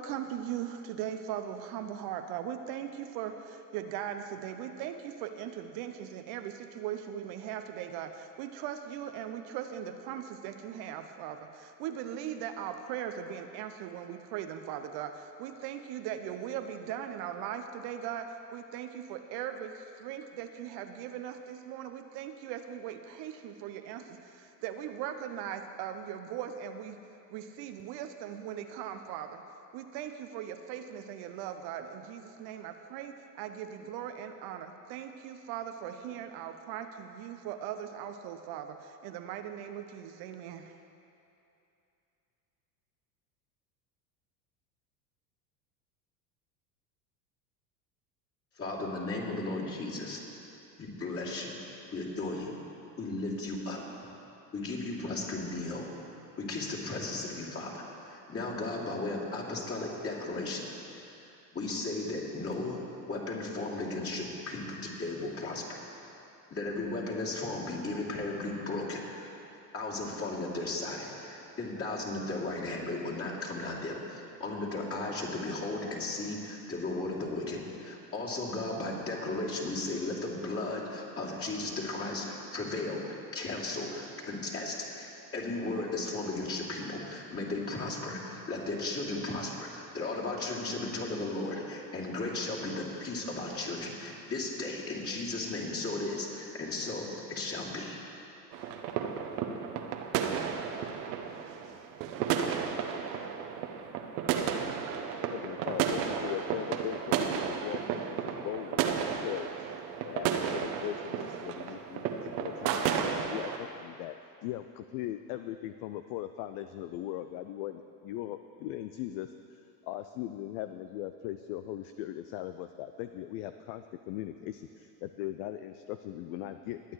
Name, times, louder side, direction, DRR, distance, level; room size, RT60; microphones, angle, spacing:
voice 1, 0.0-27.0 27.3-29.4 29.7-40.8, right 9 dB, 50° right, 7 dB, 0.7 m, -39 dB
voice 2, 48.6-50.2 50.8-51.6 51.9-52.6 53.0-53.8 54.5-55.9 56.4-60.7 61.0-61.1 61.5-66.1 66.5-69.3 69.7-98.0, left 2 dB, 25° left, -4 dB, 3.0 m, -35 dB
sound 1, 98.5-113.6, right 8 dB, 65° right, 1.0 m, -33 dB
voice 3, 105.0-107.8 108.1-109.7 110.0-114.2 114.4-126.8, left 13 dB, 50° left, 10 dB, 0.5 m, -39 dB
21.5 x 9.0 x 3.2 m, 2.8 s
hypercardioid pair, 80°, 50 cm